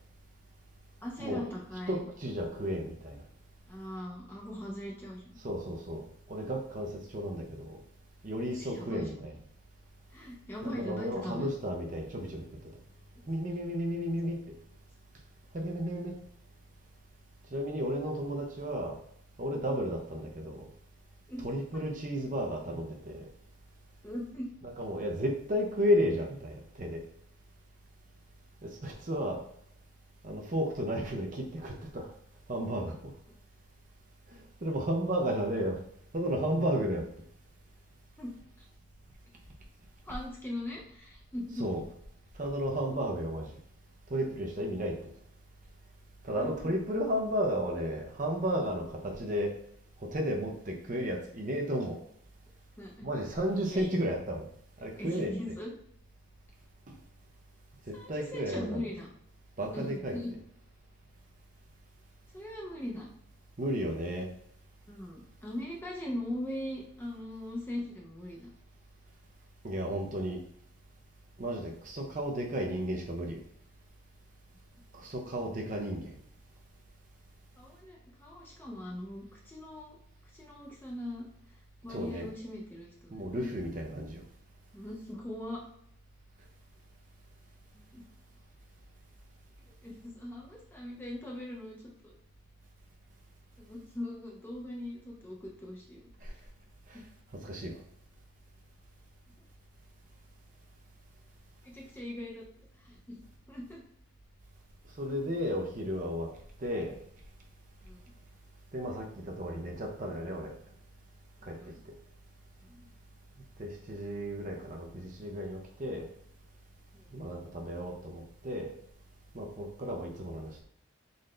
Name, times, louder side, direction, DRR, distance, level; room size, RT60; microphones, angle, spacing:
voice 1, 1.0-2.0 3.7-5.4 8.6-9.1 10.1-11.6 13.1-13.2 21.3-21.4 21.7-21.8 24.0-24.5 38.2-38.3 40.0-41.7 46.4-46.7 52.8-53.1 53.7-53.9 55.0-55.7 57.9-59.1 59.7-60.3 62.3-63.1 64.9-68.5 77.6-80.0 80.3-81.3 81.8-83.5 84.7-85.7 87.7-88.1 89.6-91.8 92.0-92.1 93.6-96.4 101.6-102.5 102.8-103.8 107.8-108.1 111.4-111.8 112.7-112.9 116.9-117.2, left 1 dB, 10° left, -3 dB, 0.7 m, -40 dB
voice 2, 1.9-3.2 5.4-7.8 8.2-9.3 10.6-12.7 13.3-14.6 15.5-16.1 17.5-19.0 19.4-20.7 21.4-23.3 24.6-27.0 28.6-29.4 30.2-32.1 32.5-33.1 34.3-35.8 36.1-37.1 41.6-41.8 42.4-43.5 44.1-45.1 46.2-49.5 50.0-52.0 53.0-54.5 54.8-55.3 57.9-58.9 59.6-60.2 63.6-64.3 69.6-70.4 71.4-73.4 74.9-76.1 81.9-82.3 83.1-84.2 96.2-96.3 96.9-97.0 97.3-97.8 105.0-106.3 106.6-107.0 108.7-110.5 111.4-111.6 113.6-116.1 117.1-118.7 119.3-120.6, equal, 40° right, 0 dB, 0.6 m, -33 dB
3.9 x 2.6 x 3.2 m, 0.66 s
head